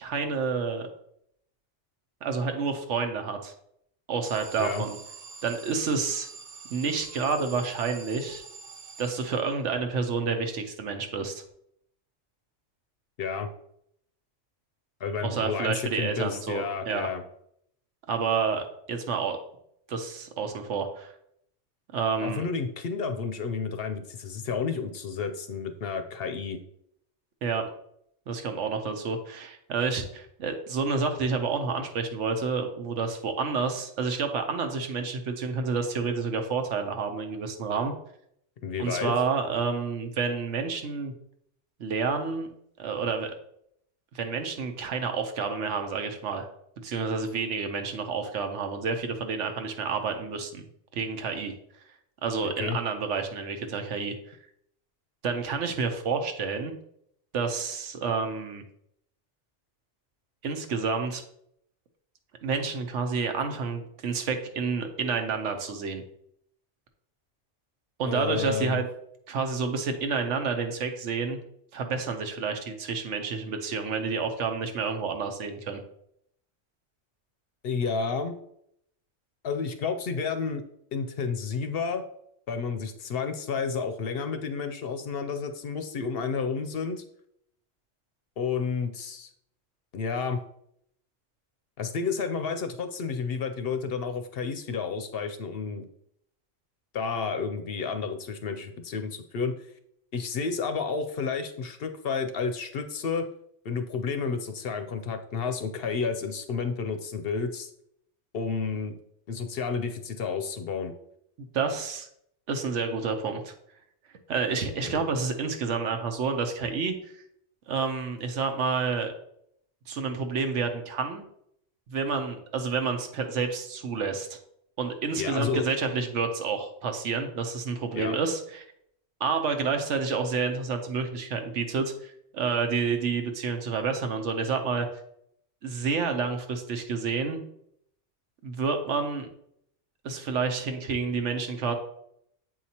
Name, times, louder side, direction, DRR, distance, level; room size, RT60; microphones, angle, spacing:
voice 1, 0.0-0.9 2.2-3.5 4.1-5.0 5.4-6.3 6.7-8.4 9.0-11.4 15.2-17.1 18.1-19.4 19.9-21.1 21.9-22.4 27.4-27.7 28.3-37.9 38.8-41.1 41.8-42.5 42.8-43.3 44.1-46.5 46.8-50.6 50.9-51.5 52.2-54.4 55.2-56.7 57.3-58.6 60.4-61.2 62.4-66.0 68.0-68.9 69.3-71.4 71.7-75.8 111.4-112.1 112.5-113.5 114.3-117.1 117.7-119.1 119.9-121.2 121.9-124.4 124.8-128.6 129.2-134.9 135.6-137.4 138.4-139.3 140.0-141.7, right 5 dB, 75° right, 6 dB, 1.1 m, -29 dB
Alarm, 4.2-9.8, right 5 dB, 55° right, 0.6 m, -46 dB
voice 2, 15.0-17.2 22.2-26.6 38.6-39.1 52.4-52.8 68.0-68.8 77.6-78.4 79.4-80.6 80.9-82.0 82.5-87.0 88.4-89.3 89.9-90.4 91.8-95.8 96.9-99.7 100.1-103.3 103.6-107.7 108.3-109.0 109.3-110.9 114.8-115.1 125.2-125.7 128.0-128.1, left 5 dB, 65° left, 7 dB, 0.7 m, -31 dB
7.5 x 4.7 x 2.8 m, 0.72 s
omnidirectional pair, 1.2 m